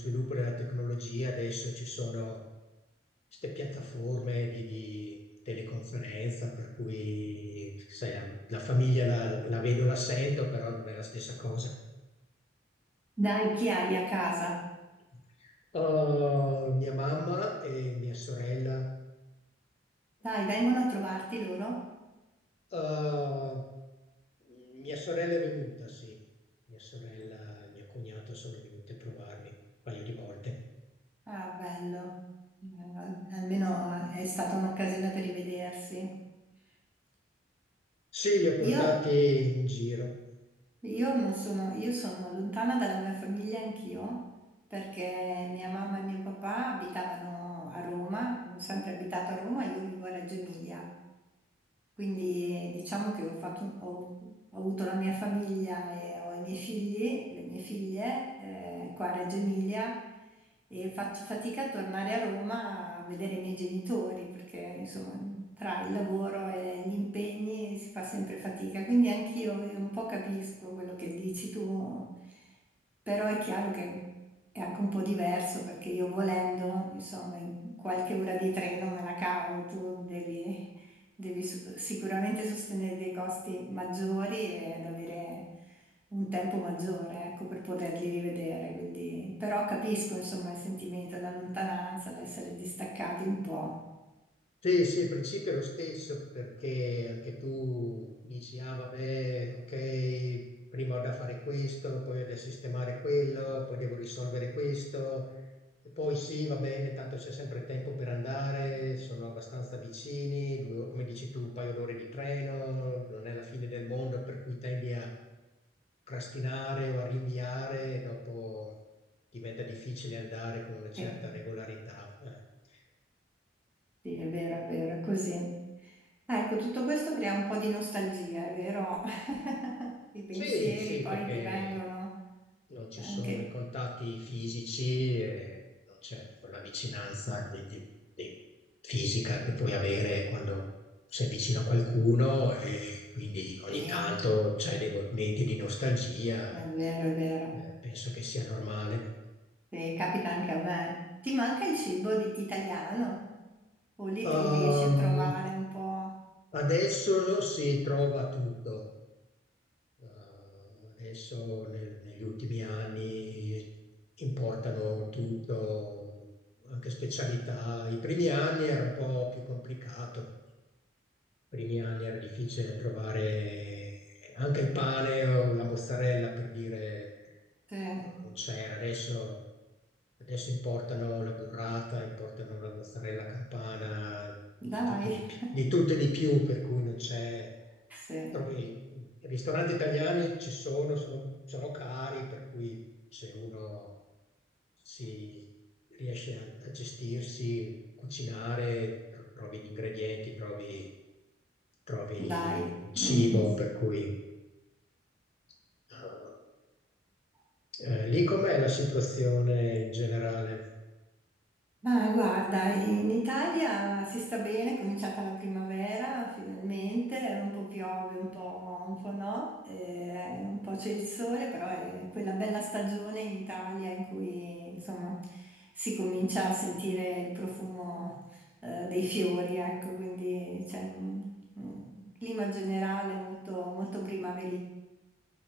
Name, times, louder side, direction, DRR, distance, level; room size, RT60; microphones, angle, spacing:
voice 1, 0.0-2.4 3.4-5.2 5.5-11.7 15.4-18.9 22.7-23.6 24.4-26.1 26.7-29.5 29.9-30.6 38.1-40.1 94.6-100.4 100.7-105.3 106.0-115.1 116.1-118.7 119.3-122.4 130.3-131.8 132.7-135.6 135.9-137.8 138.2-138.3 138.8-140.6 141.1-146.6 147.5-149.0 154.2-155.3 156.5-158.8 160.0-163.6 164.2-166.3 166.6-170.2 171.5-177.1 178.2-179.4 180.3-184.3 184.7-185.0 185.5-187.5 188.3-192.8 193.1-193.9 194.9-195.4 196.0-197.7 198.0-200.8 201.9-204.2 205.9-206.3 207.8-210.6, left 2 dB, 35° left, 1 dB, 0.5 m, -33 dB
voice 2, 13.2-14.6 20.2-21.9 31.3-32.3 32.6-36.2 38.6-38.9 40.8-44.3 44.7-51.0 52.0-60.0 60.7-72.1 73.1-74.1 74.5-80.9 81.2-85.5 86.1-93.8 121.0-121.3 124.0-126.0 126.3-132.2 133.0-133.5 143.7-144.1 146.5-147.6 149.7-153.3 154.0-156.2 177.7-178.2 184.6-185.6 187.9-188.4 202.2-203.6 211.8-234.6, right 1 dB, 10° right, -3 dB, 0.7 m, -34 dB
3.4 x 3.1 x 4.6 m, 1.1 s
head